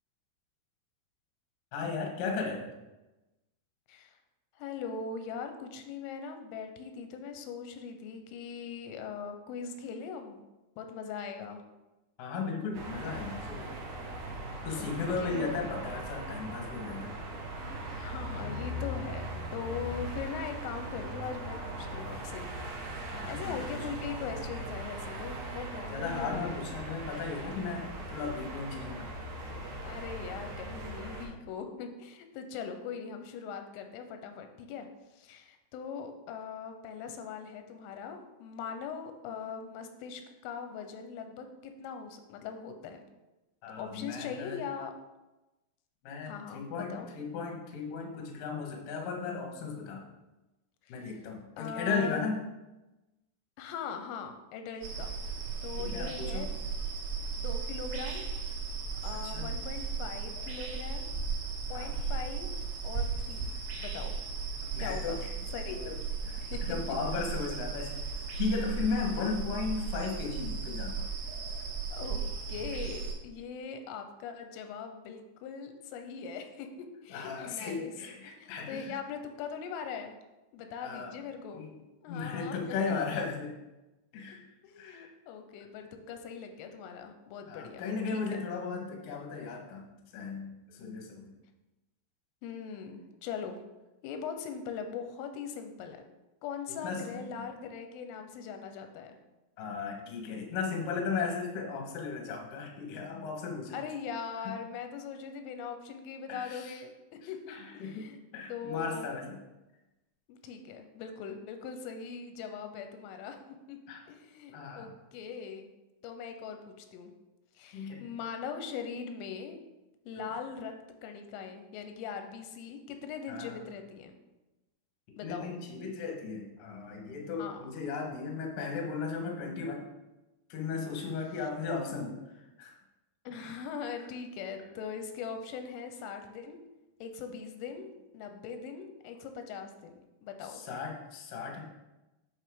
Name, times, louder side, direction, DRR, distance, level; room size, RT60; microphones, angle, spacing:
voice 1, 1.7-2.7 12.2-13.7 14.6-17.1 23.1-23.7 25.9-29.1 43.6-44.6 46.0-50.0 50.9-52.4 55.8-56.5 59.2-59.5 61.7-62.0 64.7-65.3 65.6-66.0 66.2-66.4 66.7-71.1 77.1-78.9 80.8-81.1 81.5-81.7 82.1-83.6 84.1-84.4 84.8-85.1 87.5-91.3 96.8-97.5 99.6-103.8 104.5-104.6 106.3-106.8 107.5-108.1 108.3-109.4 113.9-114.0 114.5-114.9 117.7-118.0 123.3-123.6 125.2-129.9 130.5-132.2 132.6-132.7 140.5-141.6, left 5 dB, 70° left, 1 dB, 2.1 m, -36 dB
voice 2, 4.6-10.4 10.8-11.6 14.8-14.9 15.2-15.7 17.9-22.5 23.3-26.6 29.8-34.9 35.1-43.0 43.8-44.9 46.2-47.1 50.9-51.1 51.6-52.2 53.6-55.2 55.6-56.6 57.4-58.3 59.0-61.1 61.7-62.5 62.8-63.5 63.8-64.2 64.8-65.2 65.5-65.8 66.4-66.6 69.2-69.5 71.9-72.2 72.5-76.7 77.0-77.9 78.3-80.2 80.5-81.6 82.0-82.8 84.6-88.4 92.4-93.6 94.0-96.0 96.4-99.2 100.1-100.2 103.7-108.2 108.5-109.1 110.3-113.4 113.7-113.8 114.1-115.7 116.0-117.1 117.6-119.6 120.1-120.7 121.0-124.1 125.2-125.5 127.4-127.8 133.3-136.6 137.0-140.6, left 6 dB, 85° left, 6 dB, 3.2 m, -41 dB
sound 1, 12.7-31.3, right 1 dB, 65° right, 2.7 m, -39 dB
sound 2, 54.8-73.2, right 5 dB, 85° right, 4.0 m, -36 dB
9.3 x 5.3 x 3.6 m, 1.0 s
omnidirectional pair, 5.8 m